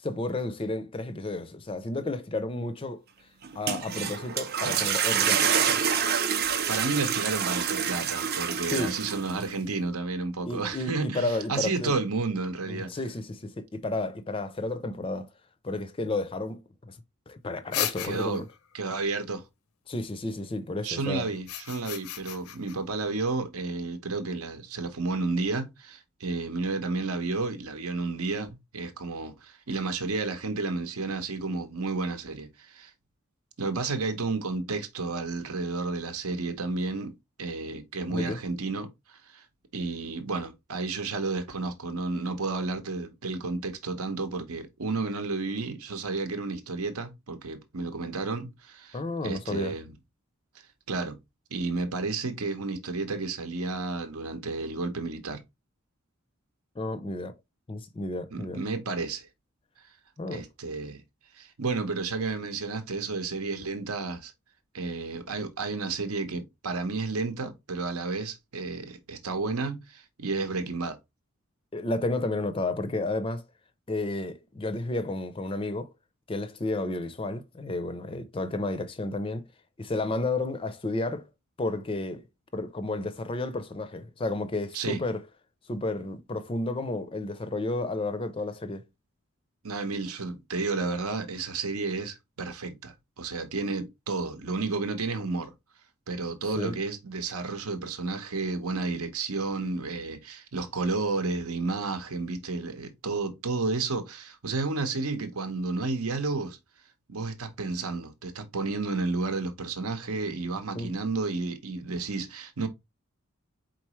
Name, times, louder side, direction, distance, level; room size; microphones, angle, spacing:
voice 1, 0.0-3.0 3.5-5.7 8.7-9.0 10.5-11.9 12.7-15.3 15.6-17.0 17.3-18.5 19.9-21.3 38.1-38.4 48.9-49.8 56.8-57.3 57.7-58.6 60.2-60.4 71.7-73.4 73.9-75.9 76.3-79.4 79.8-81.3 81.6-82.2 82.5-85.2 85.7-88.8 96.6-96.8 110.7-110.9, left 2 dB, 25° left, 0.4 m, -32 dB
sound 1, 3.4-9.5, right 8 dB, 45° right, 0.5 m, -27 dB
voice 2, 6.7-12.9 18.0-18.4 18.7-19.4 20.8-32.9 33.6-38.9 39.3-39.4 39.7-49.0 49.2-49.9 50.9-51.2 51.5-55.4 58.3-59.3 60.3-61.0 61.3-64.3 64.7-71.0 84.7-85.0 89.6-95.5 96.1-106.6 107.1-112.7, right 3 dB, 80° right, 0.9 m, -31 dB
sound 2, 17.7-18.6 21.3-22.8, left 10 dB, 80° left, 0.6 m, -34 dB
4.5 x 3.9 x 3.0 m
head